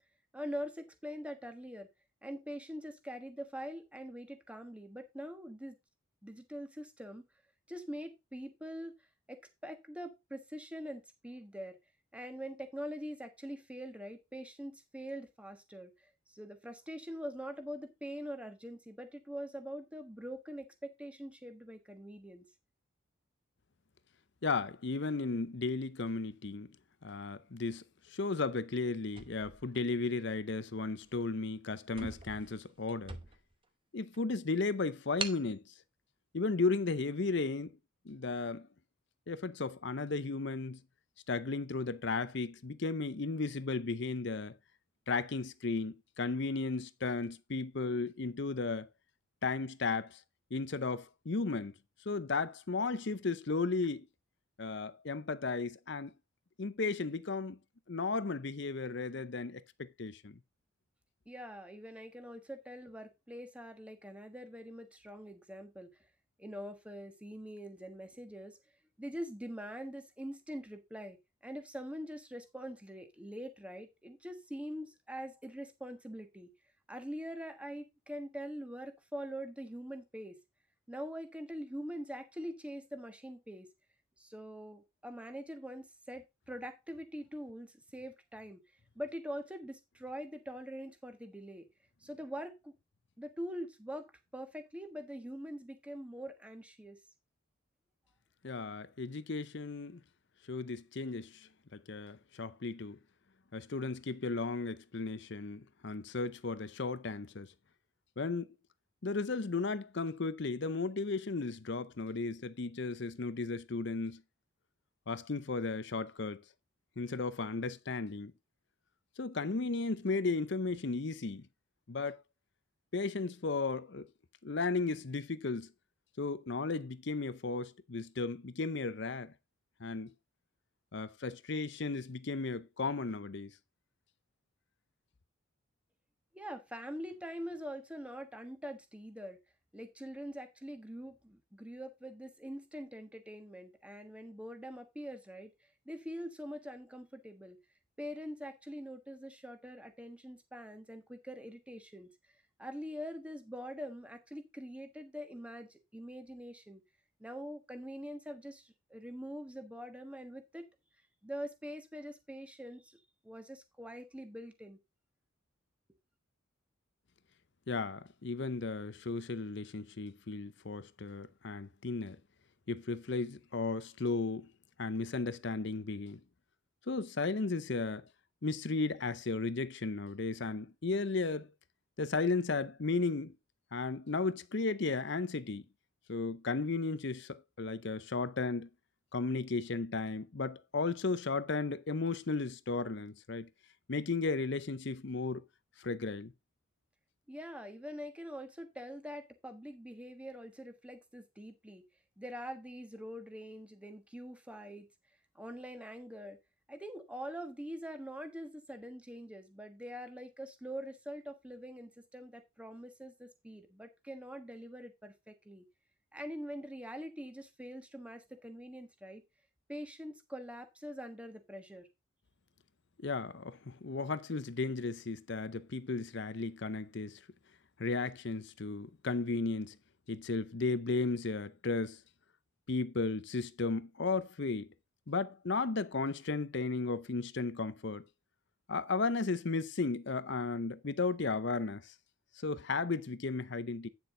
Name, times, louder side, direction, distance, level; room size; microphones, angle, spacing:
voice 1, 0.3-1.9 2.2-5.8 6.2-7.2 7.7-9.0 9.3-11.8 12.1-22.5 61.3-66.1 66.4-68.6 69.0-71.2 71.4-76.5 76.9-80.4 80.9-83.7 84.2-91.7 92.0-92.7 93.2-97.0 136.3-139.4 139.7-147.6 148.0-156.8 157.2-160.7 161.2-164.8 197.3-201.9 202.2-204.9 205.3-206.4 206.7-215.6 216.1-219.2 219.7-221.9, equal, 5° right, 1.3 m, -44 dB
voice 2, 24.4-26.7 27.0-33.2 33.9-35.6 36.3-37.8 38.1-38.7 39.3-40.8 41.3-44.5 45.1-48.9 49.4-50.2 50.5-51.7 52.1-54.1 54.6-56.1 56.6-57.6 57.9-60.4 98.4-100.0 100.5-103.0 103.5-107.5 108.2-108.5 109.0-114.2 115.1-116.4 117.0-118.3 119.2-121.5 121.9-122.2 122.9-124.1 124.4-125.7 126.2-129.3 129.8-130.1 130.9-133.5 167.7-172.2 172.7-174.5 174.8-176.2 176.9-178.0 178.4-181.5 182.0-183.3 183.7-185.6 186.1-188.7 189.1-193.5 193.9-195.4 195.8-196.3 223.0-227.2 227.8-229.8 230.1-232.0 232.7-234.7 235.1-238.0 238.7-241.9 242.4-243.9, left 3 dB, 55° left, 0.6 m, -35 dB
sound 1, 29.1-30.4 31.0-31.2 31.5-31.6 31.9-33.6 34.1-34.2 35.2-35.5, right 4 dB, 25° right, 0.9 m, -43 dB
9.6 x 6.8 x 3.8 m
head